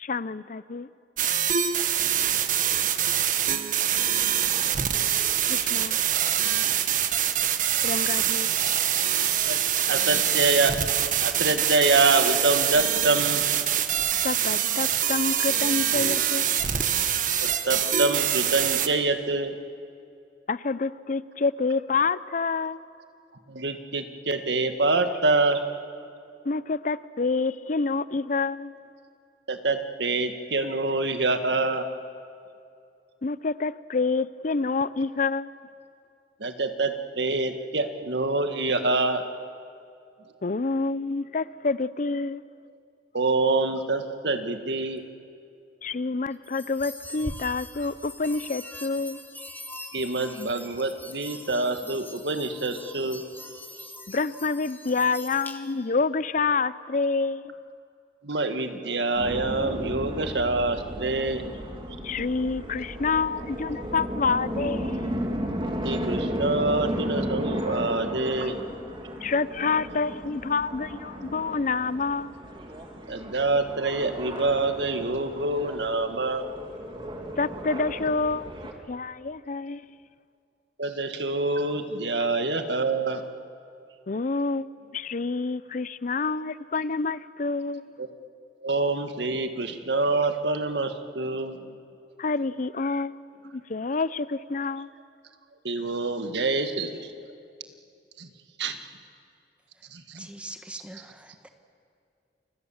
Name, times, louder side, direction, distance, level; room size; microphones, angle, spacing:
voice 1, 0.0-0.9 1.2-1.4 5.5-6.0 7.8-8.5 14.2-16.6 20.5-22.8 26.4-28.8 33.2-35.5 40.4-42.4 45.8-49.2 54.1-57.5 62.0-65.1 69.2-72.4 77.4-78.5 78.9-79.9 82.2-82.3 84.1-87.9 92.2-93.2 93.5-94.9, left 4 dB, 45° left, 0.6 m, -28 dB
sound 1, 1.2-18.9, right 9 dB, 45° right, 1.3 m, -24 dB
voice 2, 9.9-10.8 11.2-13.4 17.4-19.6 23.5-25.6 29.5-31.9 36.4-39.3 43.1-45.0 49.9-53.2 58.2-61.4 65.7-68.6 73.1-76.5 80.8-83.2 88.0-88.1 88.6-91.6 95.6-97.1 98.2-98.3 98.6-98.8 99.9-100.3, right 3 dB, 70° right, 1.7 m, -26 dB
sound 2, 46.4-56.0, left 1 dB, 10° left, 1.2 m, -42 dB
sound 3, 59.1-78.7, equal, 30° right, 2.5 m, -34 dB
voice 3, 100.2-101.5, right 1 dB, 5° right, 1.3 m, -42 dB
29.5 x 25.5 x 7.2 m
head